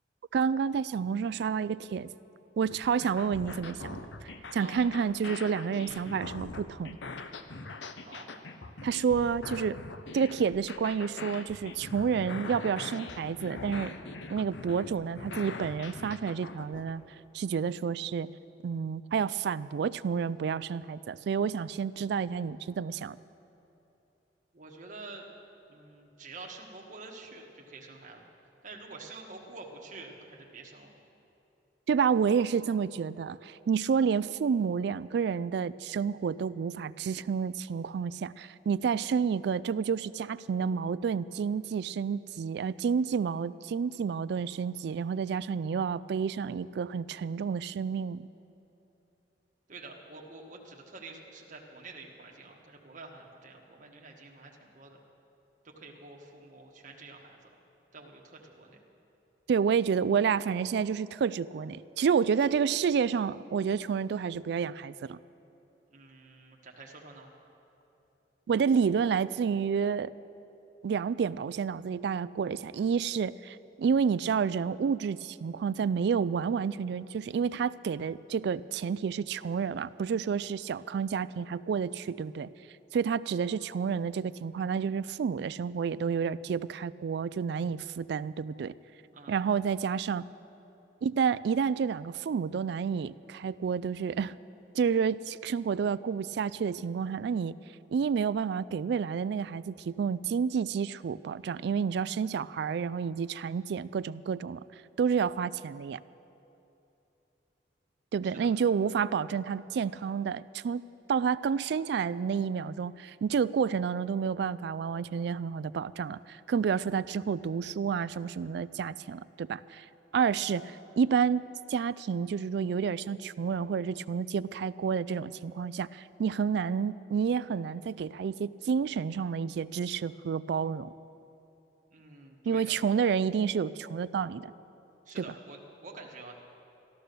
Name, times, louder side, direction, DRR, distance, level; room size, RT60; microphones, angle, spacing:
voice 1, 0.3-2.1 2.6-7.0 8.8-9.8 10.1-13.9 14.3-17.0 17.3-18.3 18.6-23.2 31.9-48.3 59.5-65.2 68.5-70.1 70.8-82.5 82.9-88.7 89.3-90.2 91.0-94.3 94.7-97.5 97.9-104.6 105.0-106.0 108.1-110.8 111.1-119.8 120.1-121.4 121.7-130.9 132.5-134.5, right 6 dB, 65° right, 18 dB, 0.3 m, -29 dB
sound 1, 2.7-16.9, left 3 dB, 90° left, 0.8 m, -42 dB
voice 2, 24.5-25.3 25.7-28.3 28.6-30.9 49.7-55.0 55.6-57.5 57.9-58.8 65.9-67.3 89.1-89.3 108.2-108.5 131.9-132.8 135.0-136.4, right 3 dB, 45° right, 0 dB, 1.4 m, -48 dB
14.0 x 12.0 x 6.7 m, 2.9 s
head